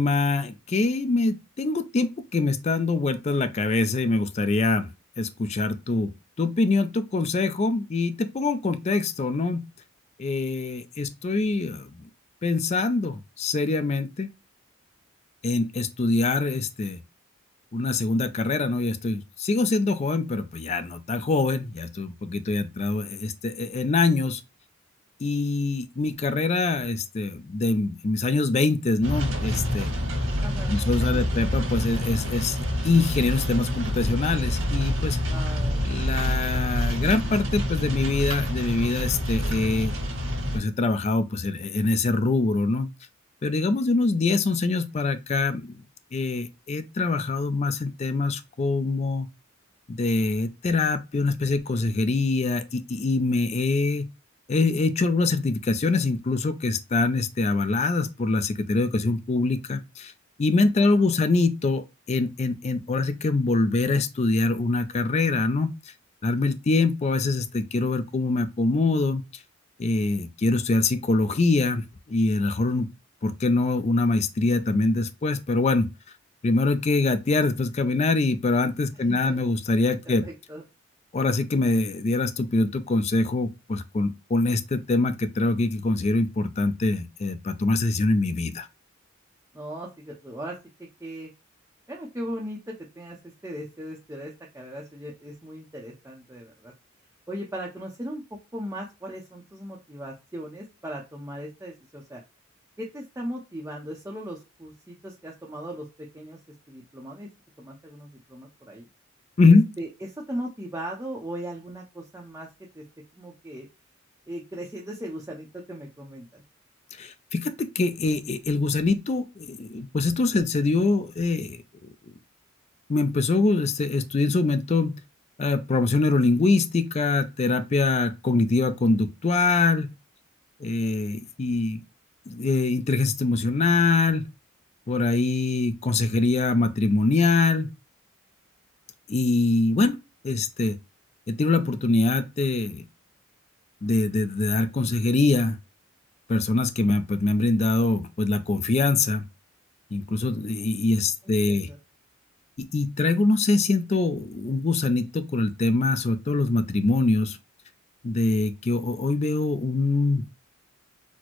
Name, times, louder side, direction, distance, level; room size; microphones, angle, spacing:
voice 1, 0.0-4.9 5.2-9.6 10.2-12.0 12.4-14.3 15.4-17.0 17.7-24.4 25.2-29.9 30.7-32.6 32.8-35.2 35.8-39.9 40.5-42.9 43.4-45.7 46.1-49.3 49.9-54.1 54.5-60.1 60.4-65.7 66.2-69.2 69.8-72.9 73.2-75.9 76.4-80.2 81.1-88.7 109.4-109.6 117.0-121.6 122.9-125.0 125.4-129.9 130.6-131.8 132.3-134.3 134.9-137.7 139.1-140.0 140.2-140.8 141.3-142.8 143.8-145.6 146.3-149.2 149.9-151.7 152.6-157.4 158.0-160.2, left 3 dB, 30° left, 0.3 m, -24 dB
sound 1, 29.0-40.6, left 1 dB, 80° right, 1.6 m, -27 dB
voice 2, 30.4-31.4 35.3-35.8 60.8-61.3 78.9-79.4 80.2-80.6 89.5-91.3 91.9-93.2 93.4-96.7 97.3-102.2 102.8-106.4 106.7-107.3 107.6-108.9 109.5-112.5 112.7-112.8 113.1-113.7 114.3-116.4 151.4-151.8, equal, 15° right, 0.6 m, -38 dB
4.2 x 2.0 x 2.9 m
head